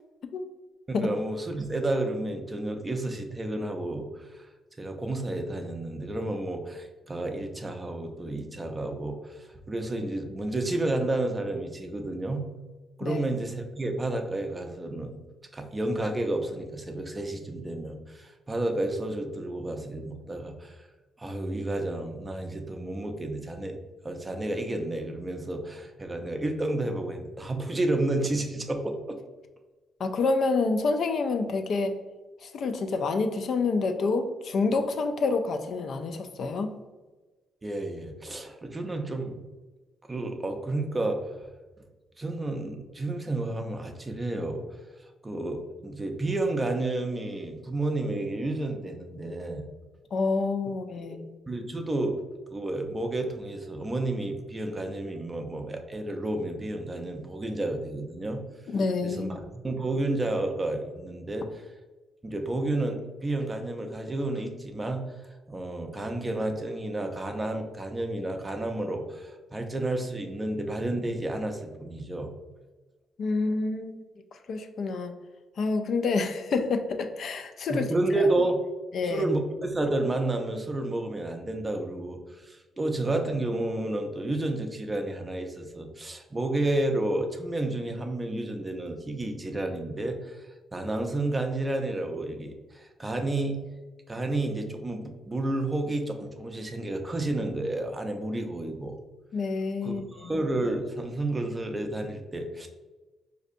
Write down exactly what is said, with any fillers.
그러니까 뭐 술이 세다 그러면 저녁 여섯 시 퇴근하고 제가 공사에 다녔는데 그러면 뭐 가 일 차 하고 또 이 차 가고 그래서 이제 먼저 집에 간다는 사람이 지거든요. 그러면 네. 이제 새벽에 바닷가에 가서는 가- 영 가게가 없으니까 새벽 세 시쯤 되면 바닷가에 소주 들고 가서 먹다가 아유 이 과장 나 이제 더 못 먹겠네 자네 어, 자네가 이겼네 그러면서 해가 내가 일 등도 해보고 했는데 다 부질없는 짓이죠. 아, 그러면은 선생님은 되게 술을 진짜 많이 드셨는데도 중독 상태로 가지는 않으셨어요? 예, 예. 저는 좀, 그, 어, 그러니까, 저는 지금 생각하면 아찔해요. 그, 이제 비형 간염이 부모님에게 유전되는데, 어, 예. 그리고 저도 그 목에 통해서 어머님이 비형 간염이 뭐, 뭐 애를 놓으면 비형 간염 보균자가 되거든요. 그래서 네. 만성 보균자가 있는데 이제 보균은 비형 간염을 가지고는 있지만 어, 간경화증이나 간암 간염이나 간암으로 발전할 수 있는데 발현되지 않았을 뿐이죠. 음, 그러시구나. 아유, 근데 술을 진짜, 그런데도 술을 예. 먹 의사들 만나면 술을 먹으면 안 된다 그러고 또 저 같은 경우는 또 유전적 질환이 하나 있어서 모계로 천 명 중에 한 명 유전되는 희귀 질환인데 다낭성 간 질환이라고 여기 간이 간이 이제 조금 물혹이 조금 조금씩 생겨가 커지는 거예요. 안에 물이 고이고 네. 그거를 삼성건설에 다닐 때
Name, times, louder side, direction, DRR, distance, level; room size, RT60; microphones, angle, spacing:
voice 1, 1.0-4.5 4.8-12.5 13.0-15.2 15.5-20.9 21.2-23.8 24.0-29.2 37.6-39.4 40.1-41.3 42.2-44.6 45.2-49.6 51.0-51.2 51.5-52.2 52.5-58.5 59.0-61.4 62.2-65.1 65.5-72.3 77.7-78.6 79.0-93.6 94.1-99.0 99.8-102.7, right 2 dB, 20° right, 4 dB, 0.5 m, -31 dB
voice 2, 30.0-32.0 32.4-36.7 50.1-51.3 58.7-59.4 73.2-74.0 74.5-75.1 75.6-77.9 78.9-79.3 99.3-100.3, left 3 dB, 60° left, 7 dB, 0.3 m, -28 dB
4.1 x 2.6 x 2.5 m, 1.2 s
cardioid pair, 90°, 0 cm